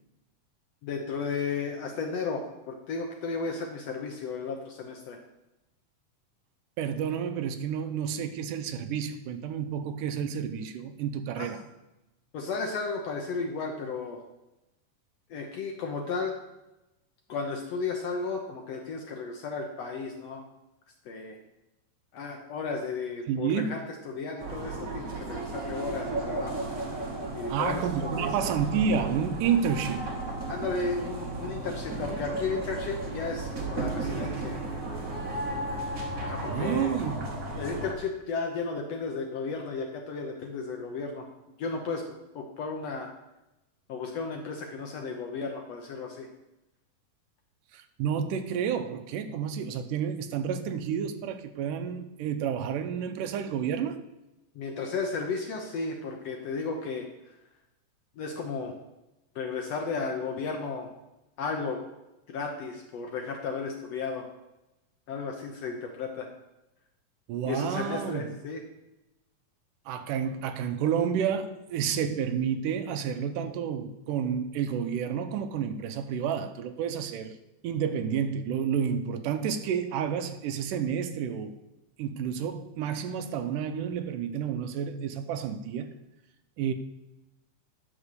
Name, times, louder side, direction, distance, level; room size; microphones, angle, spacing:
voice 1, 0.8-5.2 11.4-11.5 12.3-14.2 15.3-16.3 17.3-20.4 21.1-21.4 22.1-26.6 27.3-27.8 28.2-28.5 30.5-34.6 36.2-37.0 37.6-41.3 41.6-42.0 42.3-43.1 43.9-46.3 54.5-57.1 58.2-58.7 59.3-60.9 61.4-61.8 62.3-64.2 65.1-66.3 67.5-68.6, left 4 dB, 70° left, 1.5 m, -34 dB
voice 2, 6.8-11.6 23.3-23.8 27.5-30.1 36.5-37.3 47.7-54.0 67.3-68.4 69.9-77.4 77.6-81.6 82.0-85.9 86.6-86.7, right 7 dB, 75° right, 2.1 m, -30 dB
sound 1, 24.4-37.9, right 2 dB, 40° right, 1.2 m, -34 dB
9.8 x 6.3 x 6.7 m
omnidirectional pair, 4.0 m